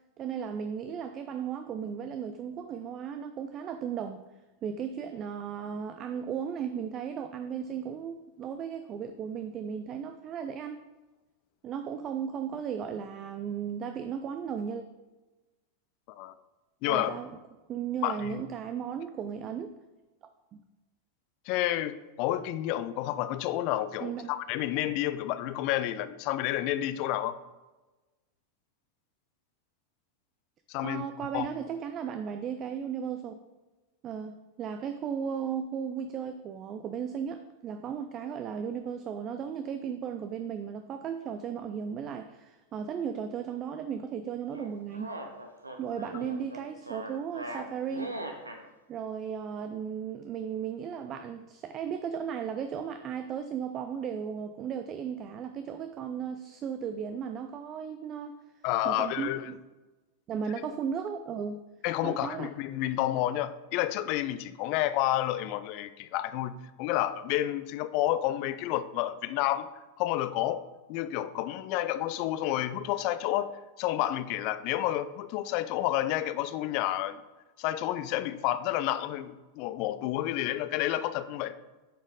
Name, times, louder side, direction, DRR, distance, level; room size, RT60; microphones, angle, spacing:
voice 1, 0.2-4.2 4.6-10.8 11.6-14.8 16.9-17.3 17.7-19.7 20.2-20.6 24.0-24.3 30.8-33.3 34.0-45.1 45.8-48.2 48.9-58.3 58.8-59.6 60.3-61.6 62.0-62.5, right 7 dB, 30° right, 9 dB, 0.4 m, -35 dB
voice 2, 16.8-17.1 18.0-18.4 21.5-27.4 30.7-31.0 31.3-31.5 58.6-59.5 61.8-69.7 70.0-70.6 70.9-73.5 73.8-77.2 77.6-81.5, left 13 dB, 45° left, 13 dB, 0.4 m, -30 dB
sound 1, 44.5-48.6, right 1 dB, 80° right, 0.8 m, -40 dB
9.0 x 5.1 x 3.8 m, 1.2 s
figure-of-eight pair, 90°, 0 cm